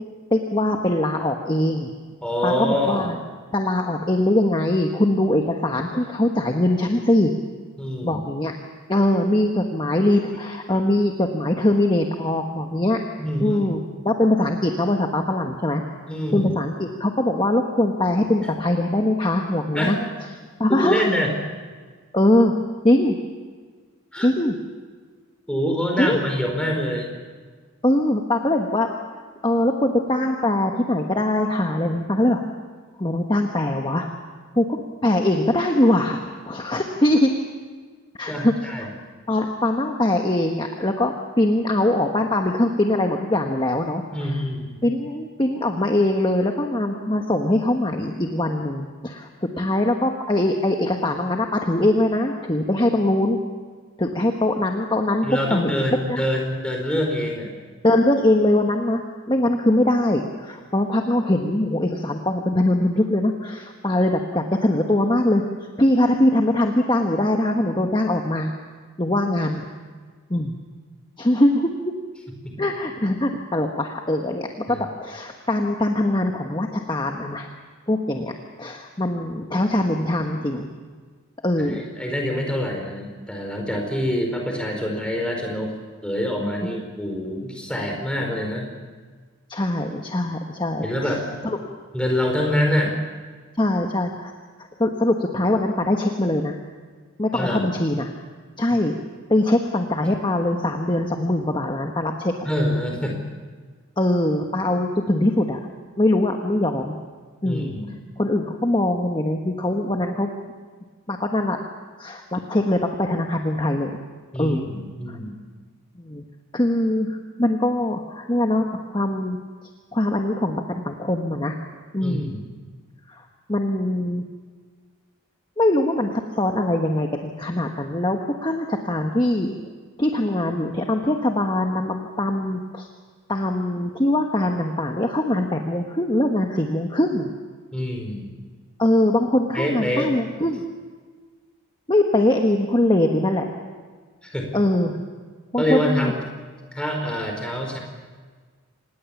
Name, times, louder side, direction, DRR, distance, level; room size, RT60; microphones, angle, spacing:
voice 1, 0.3-1.9 2.4-3.2 3.5-7.3 8.0-8.5 8.9-13.0 13.4-15.8 16.3-20.0 20.6-21.1 22.1-22.6 22.8-23.2 24.2-24.6 26.0-26.2 27.8-28.9 29.4-32.4 33.0-34.1 34.5-36.2 36.5-37.3 38.2-38.5 38.8-38.9 39.3-44.3 44.8-49.3 49.6-53.4 54.0-55.8 56.1-56.2 57.8-59.0 59.3-65.4 65.8-68.5 69.0-69.7 70.3-70.5 71.2-71.9 72.6-77.5 77.9-80.7 81.4-81.8 89.5-91.2 91.4-91.6 93.6-94.3 94.8-96.5 97.2-98.1 98.6-99.0 99.3-102.5 104.0-105.7 106.0-107.0 107.4-107.8 108.2-110.3 111.1-111.6 112.0-113.9 114.4-114.7 115.1-115.2 116.0-116.2 116.5-118.7 118.9-119.4 119.9-121.6 121.9-122.4 123.1-123.2 123.5-124.2 125.6-129.7 130.0-132.9 133.3-137.3 138.8-140.6 141.9-143.6 144.5-145.0 145.5-146.1, left 1 dB, 20° left, 3 dB, 1.3 m, -22 dB
voice 2, 2.2-3.1 7.8-8.2 13.2-13.6 16.1-16.5 19.7-20.0 20.7-21.3 24.1-24.3 25.5-27.1 38.3-38.9 44.1-44.8 55.2-57.5 72.4-72.5 74.7-74.8 81.7-85.7 86.0-88.7 90.8-91.5 91.9-92.9 97.3-97.6 102.4-103.2 107.4-108.0 114.3-115.3 122.0-122.4 137.7-138.3 139.5-140.1 144.2-144.5 145.6-146.2 146.7-147.8, equal, 5° left, 1 dB, 4.7 m, -25 dB
26.0 x 20.0 x 7.3 m, 1.5 s
head